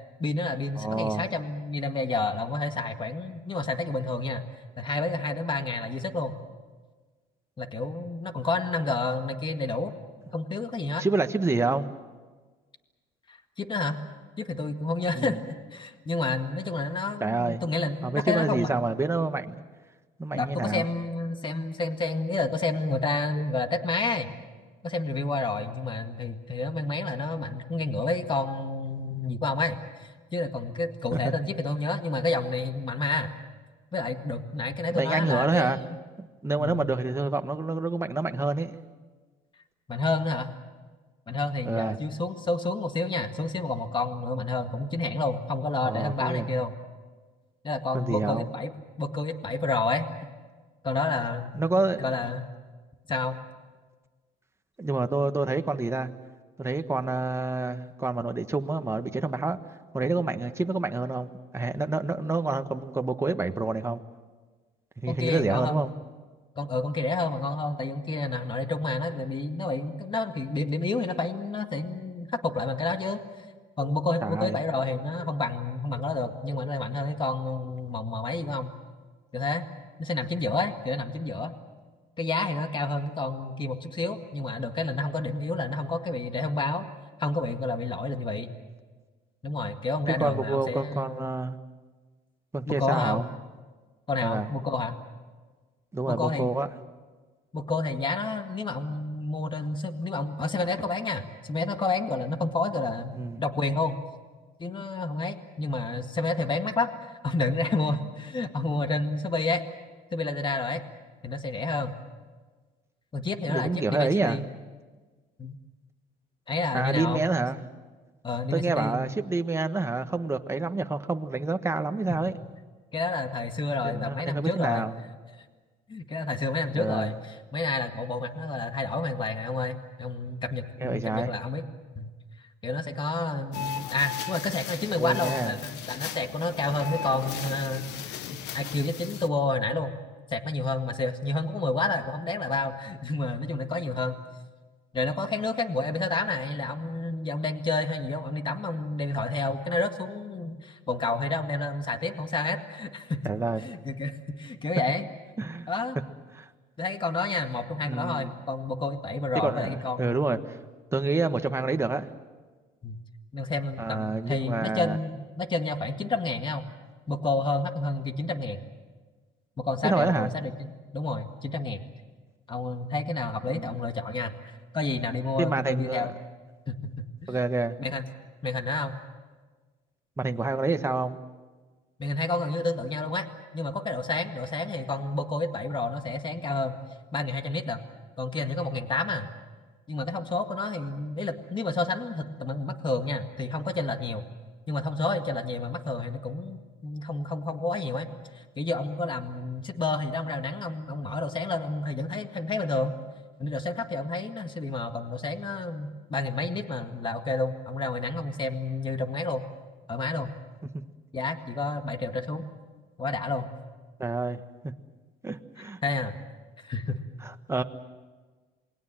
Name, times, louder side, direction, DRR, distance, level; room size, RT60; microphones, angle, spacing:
voice 1, 0.2-4.4 4.8-6.4 7.6-9.9 10.3-11.0 13.3-14.0 14.4-15.4 15.7-18.8 20.3-24.3 24.8-33.3 33.9-36.0 36.6-36.8 39.9-40.5 41.3-46.8 47.6-48.7 49.0-50.1 50.8-51.6 52.0-52.5 53.1-53.4 65.1-65.9 66.6-73.5 73.8-78.8 79.3-79.7 80.0-81.5 82.2-86.9 87.2-88.5 89.4-91.3 92.7-93.2 94.1-95.0 96.1-96.5 97.5-104.0 104.6-109.6 110.1-110.8 111.2-112.0 113.1-114.5 115.4-115.6 116.5-117.5 118.2-119.1 122.9-124.9 125.9-131.6 132.0-132.1 132.6-135.6 135.9-140.0 140.3-144.2 144.9-153.3 153.6-155.1 155.7-156.0 156.8-160.2 162.8-163.0 163.3-166.6 167.1-168.6 169.6-171.8 172.5-176.1 176.7-177.4 177.8-178.0 178.4-179.0 182.0-183.3 183.5-186.8 187.1-187.8 188.2-189.3 189.9-194.2 194.7-198.1 198.3-202.9 203.4-209.4 209.9-210.4 211.1-212.5 213.0-213.5 215.8-216.1 216.6-217.0, left 3 dB, 30° left, 7 dB, 1.9 m, -30 dB
voice 2, 0.8-1.2 11.0-11.9 15.1-15.4 17.2-17.6 18.0-19.6 20.2-20.9 31.1-31.3 34.9-35.8 36.2-38.8 41.6-42.0 45.8-46.6 47.9-48.5 51.5-52.2 54.8-56.1 56.6-59.6 59.9-64.0 65.0-65.9 74.2-74.6 90.1-91.6 92.5-93.3 94.2-94.5 95.9-96.7 103.1-103.4 113.5-114.4 116.7-117.6 118.5-122.3 123.8-125.0 126.7-127.1 130.8-131.3 135.0-135.5 153.2-153.6 155.4-155.7 156.3-156.5 157.9-158.3 159.4-160.6 160.9-162.1 163.8-165.0 169.8-170.3 173.5-173.8 175.4-176.1 177.3-177.8 180.2-181.2 210.7-210.8 214.0-214.7 215.2-215.8 217.2-217.6, right 3 dB, 15° right, 8 dB, 1.3 m, -28 dB
sound 1, 133.5-139.3, left 10 dB, 85° left, 1.1 m, -37 dB
28.0 x 21.0 x 7.6 m, 1.4 s
cardioid pair, 110°, 17 cm